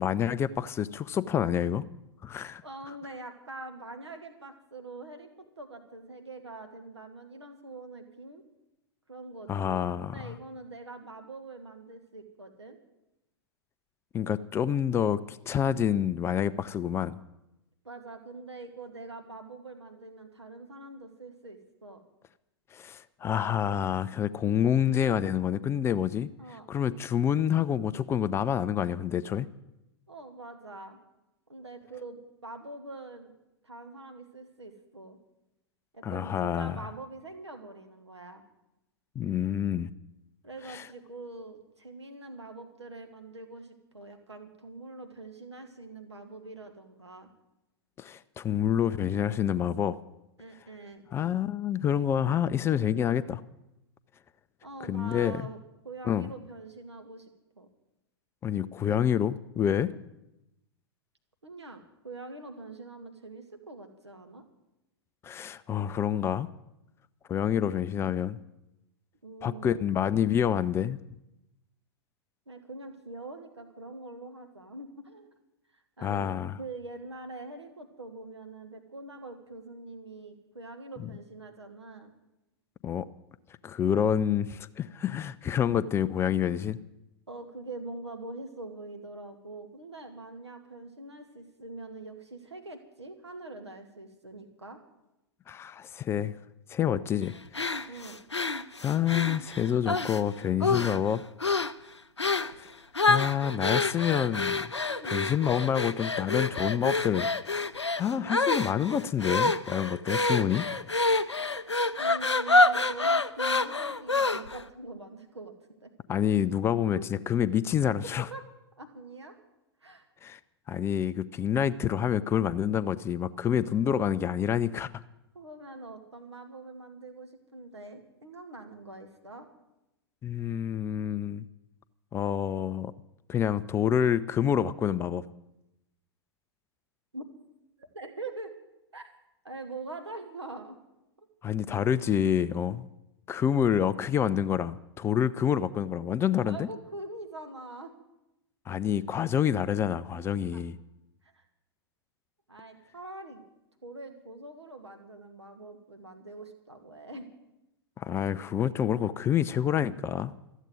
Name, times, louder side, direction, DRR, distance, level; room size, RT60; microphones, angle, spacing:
voice 1, 0.0-1.8 2.2-2.6 9.5-10.3 14.1-17.1 22.7-26.3 26.7-29.5 36.0-36.8 39.2-39.9 40.7-40.9 48.0-50.0 51.1-53.4 54.8-55.5 56.1-56.3 58.4-59.9 65.2-66.5 67.3-68.4 69.4-71.0 76.0-76.6 81.0-81.1 82.8-83.1 83.6-86.8 95.5-96.3 96.7-97.3 97.7-97.9 98.8-101.2 102.5-102.7 103.0-104.7 105.0-107.3 108.0-110.7 116.1-118.3 120.2-120.4 120.7-124.9 130.2-131.5 132.1-132.9 133.3-135.2 141.4-142.9 143.3-146.7 148.7-150.8 158.0-160.3, left 9 dB, 20° left, 15 dB, 0.4 m, -28 dB
voice 2, 2.6-5.3 5.6-8.4 9.1-12.8 17.8-22.0 26.4-26.6 30.1-31.0 31.5-33.3 33.6-35.2 35.9-38.4 40.4-47.3 50.4-51.0 54.6-55.6 55.8-57.3 57.6-57.7 59.8-60.0 61.4-64.4 69.2-70.1 72.5-75.3 75.7-82.1 87.3-94.8 97.9-98.2 104.9-105.2 112.0-115.5 115.8-115.9 116.9-117.0 118.3-118.5 118.8-119.4 119.8-120.1 125.3-129.5 137.1-137.2 137.8-138.5 138.9-139.1 139.4-140.8 146.4-147.9 150.5-150.6 151.2-151.4 152.5-153.4 153.8-157.3, right 2 dB, 85° right, 5 dB, 1.5 m, -44 dB
sound 1, 97.5-100.2 100.6-101.1 101.4-101.8 102.2-102.6 103.0-114.6, left 3 dB, 90° left, 0.5 m, -27 dB
13.5 x 8.2 x 9.3 m, 0.91 s
figure-of-eight pair, 105°, 14 cm